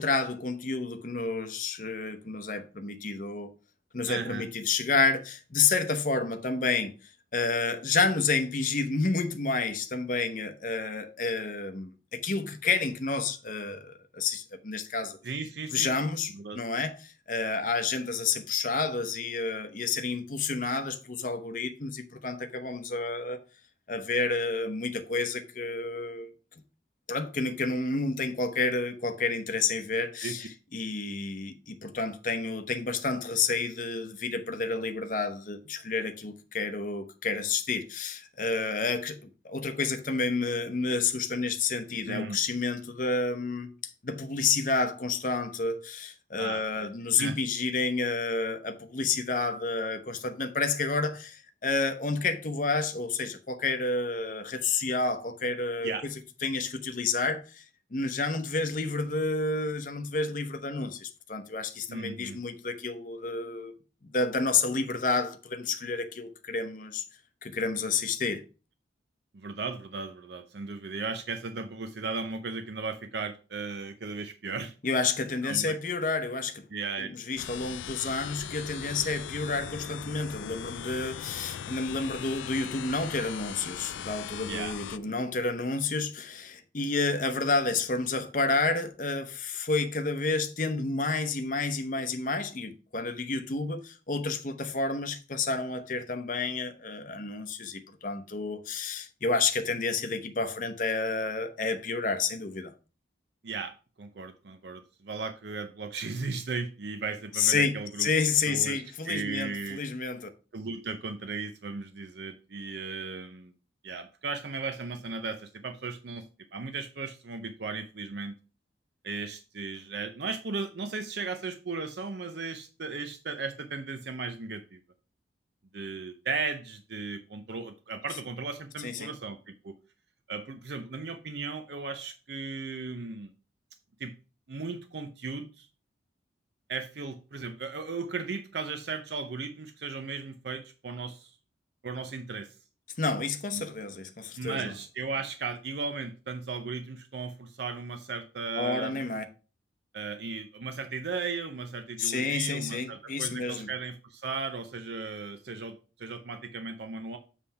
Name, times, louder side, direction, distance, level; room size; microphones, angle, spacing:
voice 1, 0.0-3.5 3.9-15.2 15.7-23.4 23.9-26.3 27.1-43.7 44.0-56.1 56.4-57.6 57.9-63.7 64.1-67.0 67.4-68.4 74.8-76.6 77.0-102.7 107.3-110.3 128.8-129.1 143.0-144.7 148.6-149.2 152.0-153.7, left 4 dB, 45° left, 0.8 m, -30 dB
voice 2, 4.1-4.5 15.2-15.9 16.3-16.6 30.2-30.4 42.1-42.4 46.4-46.9 47.2-47.3 55.8-56.0 61.9-62.4 69.3-74.7 75.4-75.7 76.7-77.1 84.4-84.8 103.4-108.1 108.5-109.8 110.5-113.5 113.8-116.2 116.5-118.4 119.0-124.8 125.7-129.4 129.6-129.7 130.3-133.3 134.0-134.1 134.5-135.7 136.7-141.3 141.8-142.5 143.5-143.6 144.4-149.0 149.9-157.2, right 4 dB, 65° right, 0.6 m, -36 dB
sound 1, 77.4-85.0, left 8 dB, 85° left, 0.4 m, -39 dB
7.5 x 3.4 x 5.5 m
head